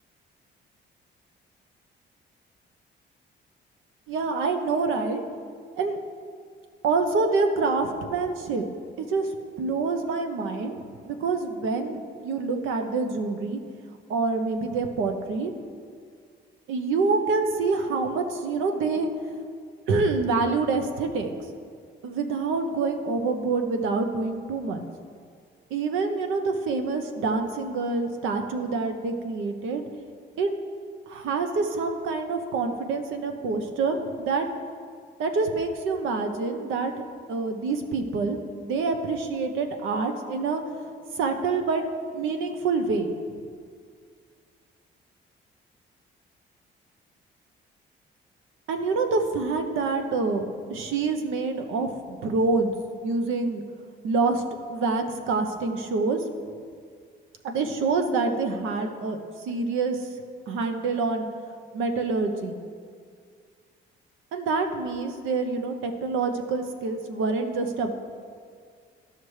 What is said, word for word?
Yeah, I know, right? And also their craftsmanship, it just blows my mind because when you look at their jewelry or maybe their pottery, you can see how much you know they valued aesthetics without going overboard, without doing too much. Even you know the famous dancing girl statue that they created, it has this some kind of confidence in a posture that that just makes you imagine that uh, these people, they appreciated arts in a subtle but meaningful way. And you know the fact that uh, she is made of bronze using lost wax casting shows, and this shows that they had a serious handle on metallurgy. And that means their you know technological skills weren't just a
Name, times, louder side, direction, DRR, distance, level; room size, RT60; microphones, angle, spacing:
voice 1, 4.1-5.2 5.8-6.0 6.8-8.7 9.1-9.3 9.6-10.8 11.1-13.6 14.1-15.5 16.7-19.1 19.9-21.4 22.0-24.8 25.7-29.8 30.4-30.5 31.1-34.5 35.2-40.6 41.1-41.8 42.1-43.1 48.7-52.7 53.0-53.6 54.0-54.4 54.7-56.2 57.4-59.2 59.4-60.1 60.5-61.3 61.7-62.6 64.3-67.9, right 4 dB, 90° right, 5 dB, 0.8 m, -26 dB
14.0 x 5.8 x 3.2 m, 2.1 s
cardioid pair, 90°, 20 cm